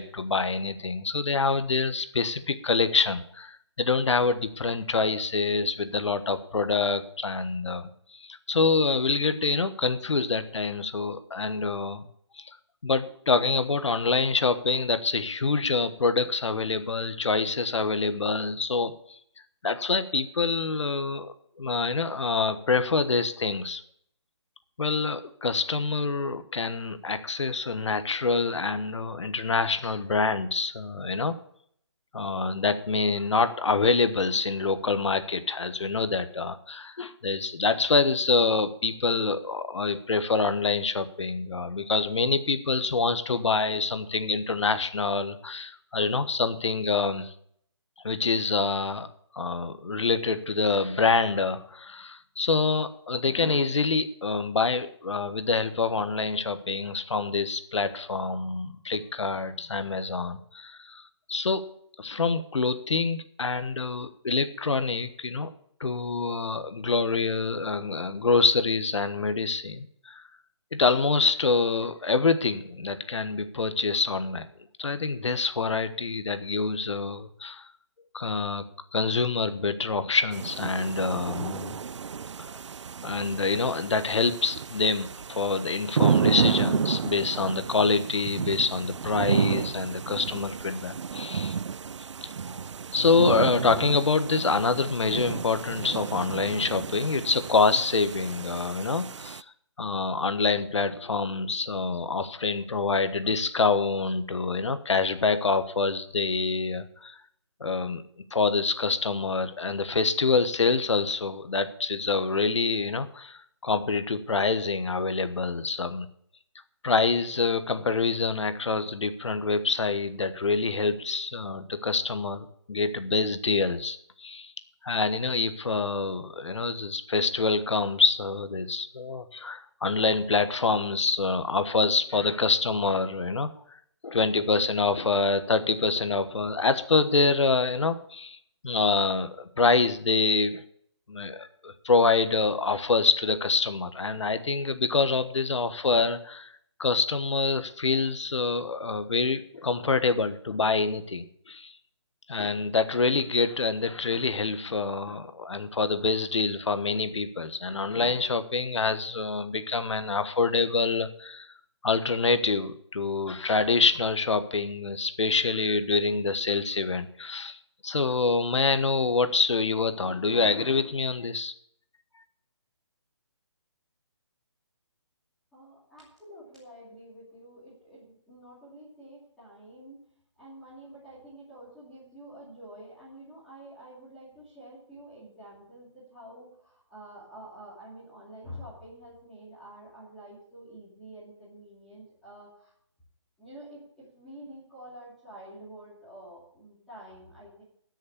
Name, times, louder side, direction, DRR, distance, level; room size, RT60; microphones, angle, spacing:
voice 1, 0.0-12.0 12.4-12.6 12.8-19.2 19.6-23.8 24.8-31.3 32.1-47.3 48.0-49.1 49.3-61.0 61.3-61.6 62.0-65.5 65.8-70.2 70.7-74.5 74.8-77.7 78.1-78.7 78.9-81.8 82.4-82.6 83.0-91.6 92.2-92.6 92.9-99.4 99.8-107.2 107.6-108.0 108.3-116.1 116.8-124.5 124.8-133.5 134.0-138.4 138.6-140.6 141.1-146.5 146.8-151.7 152.3-161.5 161.8-171.5, left 4 dB, 75° left, 11 dB, 1.3 m, -26 dB
sound 1, 80.3-99.4, right 6 dB, 75° right, 0.4 m, -31 dB
voice 2, 175.5-180.0 180.4-192.7 193.4-197.6, right 1 dB, 5° left, -13 dB, 2.8 m, -47 dB
12.5 x 6.5 x 8.6 m, 0.66 s
hypercardioid pair, 180°, 15 cm